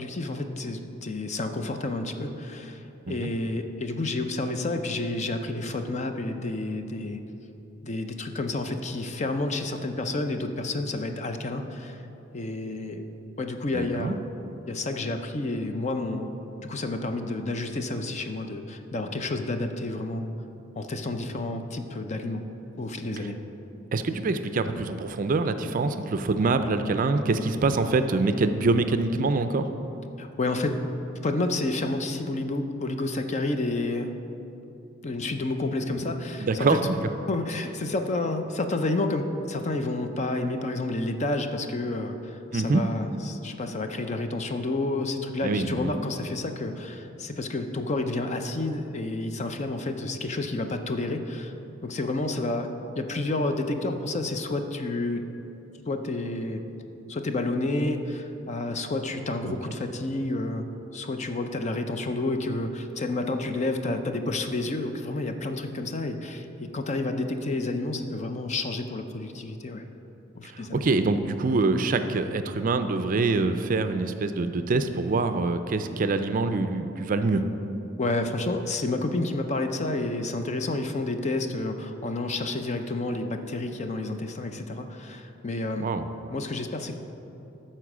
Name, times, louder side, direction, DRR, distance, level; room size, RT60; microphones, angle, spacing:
voice 1, 0.0-7.2 7.8-12.0 12.3-13.0 13.4-14.2 14.7-20.3 20.8-22.4 22.8-23.4 28.7-28.8 30.2-30.8 31.2-34.1 35.0-36.8 37.3-51.5 51.8-52.7 53.0-55.2 55.9-56.6 57.1-60.7 60.9-69.8 70.4-70.8 75.1-75.2 78.0-85.9 86.3-87.0, left 2 dB, 35° left, 6 dB, 0.6 m, -30 dB
voice 2, 13.7-14.2 23.9-29.7 36.4-37.0 42.5-42.8 45.4-45.9 59.4-59.6 70.4-77.4 85.8-86.0, right 3 dB, 45° right, 9 dB, 0.4 m, -25 dB
13.0 x 4.4 x 6.1 m, 2.9 s
head